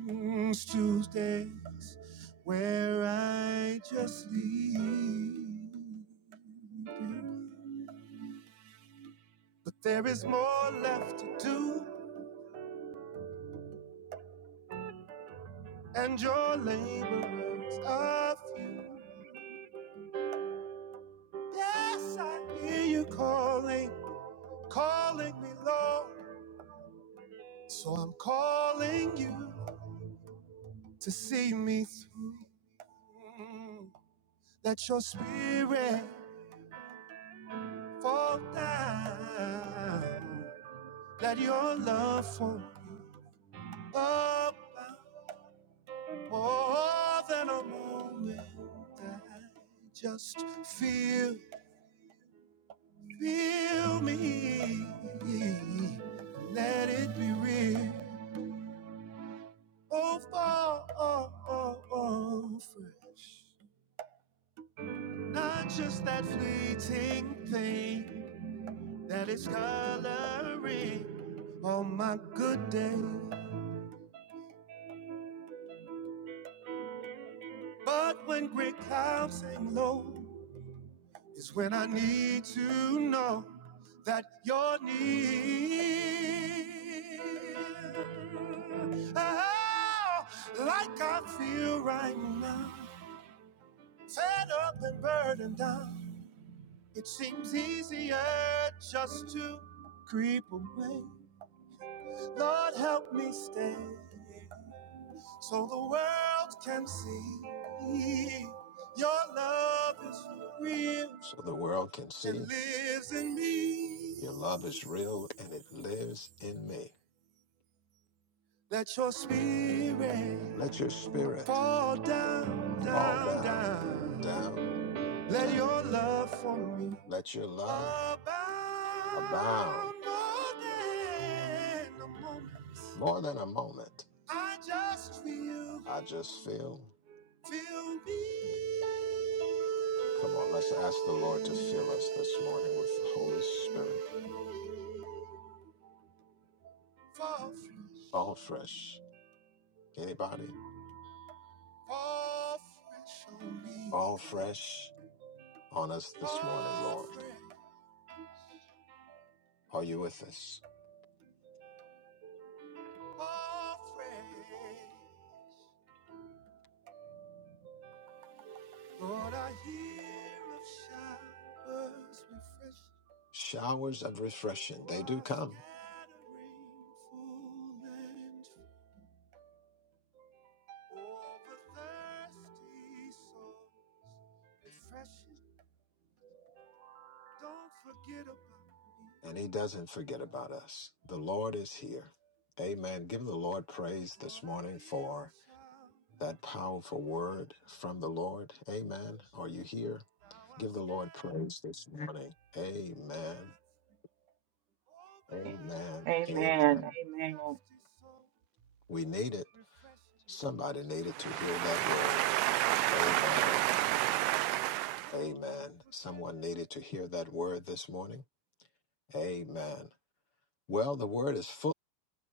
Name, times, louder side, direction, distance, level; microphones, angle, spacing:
voice 1, 0.0-9.2 9.8-32.5 32.9-33.9 34.6-52.5 53.0-59.6 59.9-63.4 64.0-64.1 64.6-101.3 101.6-111.7 112.2-114.5 115.1-115.2 118.7-127.1 127.7-133.1 134.3-136.8 137.1-146.0 146.6-148.3 148.9-149.4 149.8-149.9 150.3-154.0 154.4-155.8 156.2-159.3 160.6-161.1 161.4-172.8 173.1-173.2 174.8-175.2 175.7-178.7 179.3-179.6 180.2-180.4 180.7-183.7 184.0-184.4 184.8-185.4 186.4-189.4 194.2-194.6 195.5-195.9 200.3-200.6 200.9-201.3 203.3-203.5 204.9-206.1 207.3-207.5 207.7-208.2 209.8-210.0 212.9-213.0 215.1-215.2 216.1-216.2, right 8 dB, 45° right, 4.0 m, -36 dB
voice 2, 111.2-112.5 114.2-116.9 120.6-121.5 122.9-123.6 124.2-124.8 125.4-125.7 127.1-127.9 129.1-129.9 132.9-133.9 135.9-136.9 140.2-144.0 148.1-149.0 150.0-150.6 153.9-154.9 155.7-157.1 159.7-160.6 173.3-175.6 184.7-184.8 189.2-192.1 192.6-195.3 196.2-200.0 200.6-203.5 205.3-206.9 208.9-209.5 209.7-209.9 210.3-212.2 212.9-213.6 215.1-218.2 219.1-219.9 220.7-221.7, left 3 dB, 30° left, 5.5 m, -38 dB
voice 3, 206.1-207.6 211.2-215.1, right 17 dB, 80° right, 3.5 m, -30 dB
omnidirectional pair, 5.7 m